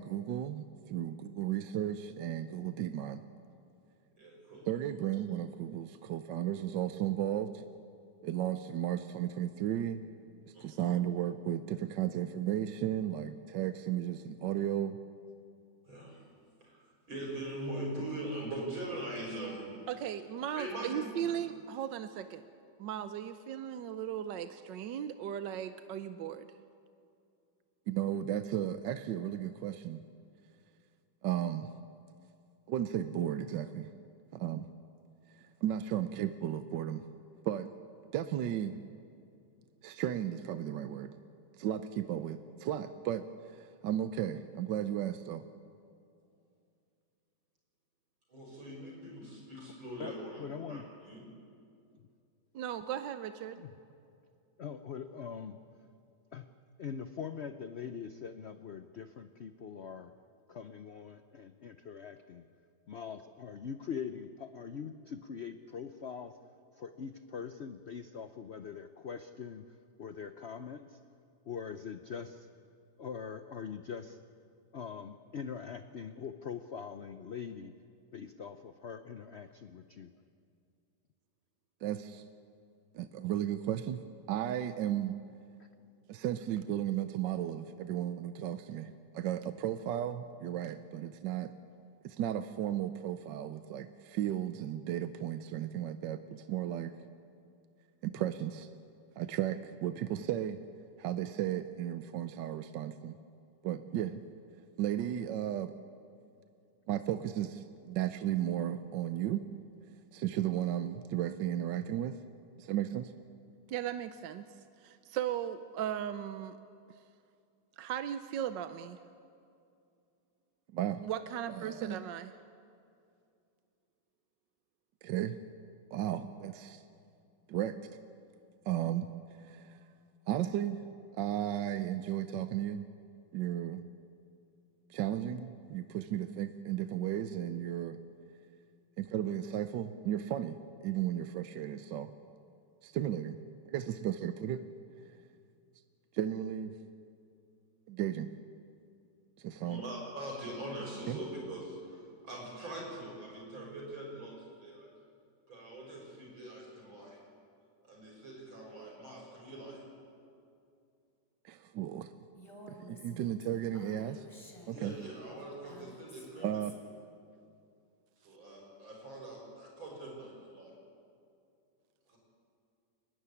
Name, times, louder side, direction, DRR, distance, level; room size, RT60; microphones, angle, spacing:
voice 1, 0.0-3.2 4.7-7.6 8.2-10.0 10.6-15.0 19.9-22.4 22.8-26.5 27.9-30.0 31.2-31.7 32.7-33.9 34.3-34.7 35.3-37.0 37.4-37.7 38.1-38.8 39.8-41.1 41.5-45.4 52.5-53.6 81.8-82.2 82.9-84.0 84.3-85.1 86.1-91.5 92.0-96.9 98.0-98.7 99.2-100.6 101.0-103.2 103.6-104.2 104.8-105.7 106.9-109.4 110.1-112.2 112.6-113.1 113.7-114.5 114.8-116.6 117.8-119.0 120.7-122.3 125.0-125.4 125.9-126.8 127.5-127.8 128.7-129.1 129.4-129.8 130.3-130.8 131.1-132.8 133.3-133.9 134.9-138.0 139.0-140.6 140.8-142.1 142.8-143.4 143.7-144.6 146.1-146.7 147.9-148.3 149.4-149.8 151.1-151.2 161.4-162.1 162.7-164.3 164.7-164.9 166.4-166.7, right 11 dB, 75° right, 10 dB, 1.4 m, -35 dB
voice 2, 4.1-4.7 10.5-10.9 15.9-16.2 16.6-19.6 20.5-21.1 48.3-50.4 50.7-51.2 149.6-154.9 155.5-157.2 157.8-159.9 164.7-166.8 168.2-170.7 172.1-172.2, right 1 dB, 90° right, -2 dB, 7.1 m, -42 dB
voice 3, 50.0-50.9 51.9-52.1 53.5-53.7 54.6-55.6 56.3-56.5 56.8-60.1 60.5-62.4 62.9-66.4 66.8-71.0 71.5-72.5 73.0-74.2 74.7-77.7 78.1-80.1, left 6 dB, 75° left, 9 dB, 0.6 m, -43 dB
Female speech woman speaking, 162.4-167.0, equal, 15° left, 3.2 m, -53 dB
29.5 x 12.5 x 9.8 m, 2.4 s
omnidirectional pair, 2.1 m